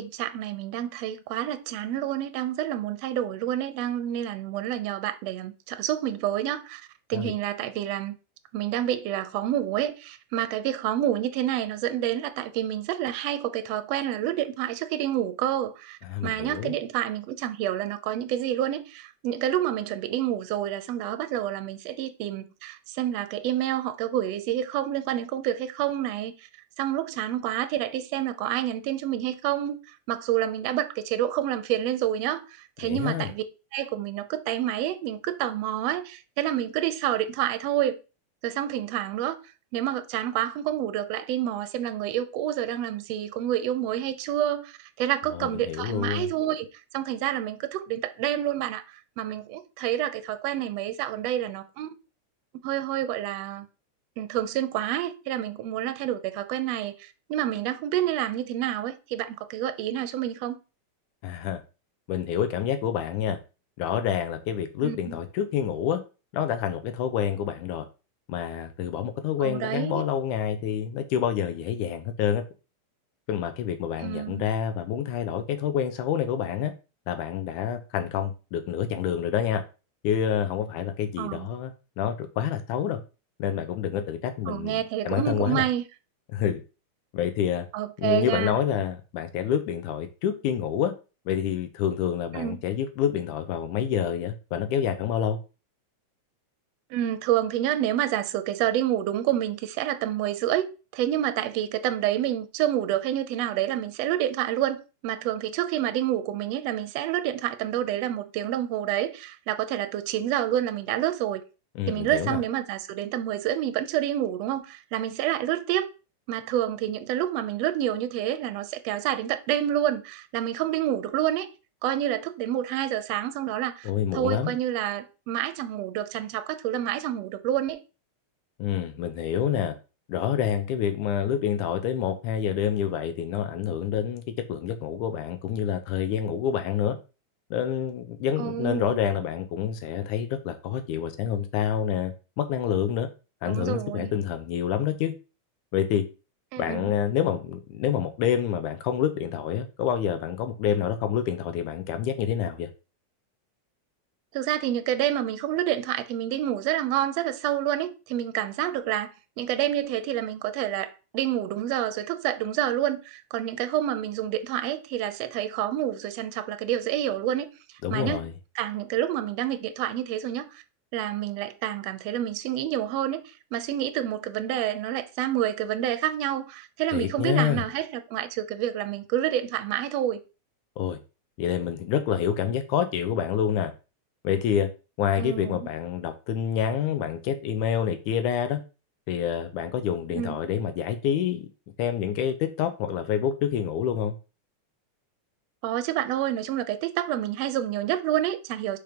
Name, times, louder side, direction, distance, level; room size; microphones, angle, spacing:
voice 1, 0.0-8.2 8.5-26.5 26.8-29.8 30.1-33.4 33.7-38.0 38.4-39.4 39.7-46.7 46.9-51.9 52.6-53.7 54.2-60.6 64.8-65.2 69.4-70.0 74.0-74.5 81.2-81.5 84.5-85.8 87.7-88.6 92.3-92.6 96.9-111.4 111.9-115.9 116.3-121.5 121.8-127.8 138.4-139.0 143.5-144.1 146.5-146.9 154.3-167.5 167.9-168.3 168.5-170.6 170.9-180.2 185.2-185.7 190.1-190.4 195.6-198.8, right 12 dB, 75° right, 1.6 m, -28 dB
voice 2, 16.0-16.7 32.8-33.3 45.3-46.3 61.2-61.6 62.1-63.4 63.8-66.0 66.3-67.9 68.3-72.4 73.3-76.7 77.1-79.6 80.0-81.7 82.0-83.0 83.4-85.6 86.3-86.6 87.1-87.7 88.0-90.9 91.3-95.4 111.8-112.4 123.8-124.5 128.6-129.8 130.1-137.0 137.5-143.1 143.4-145.1 145.7-146.0 146.6-152.7 167.8-168.3 176.9-177.6 180.8-181.0 181.4-183.7 184.2-184.7 185.0-188.6 189.1-191.5 191.8-194.1, left 9 dB, 85° left, 2.3 m, -27 dB
5.2 x 4.5 x 5.2 m
omnidirectional pair, 3.4 m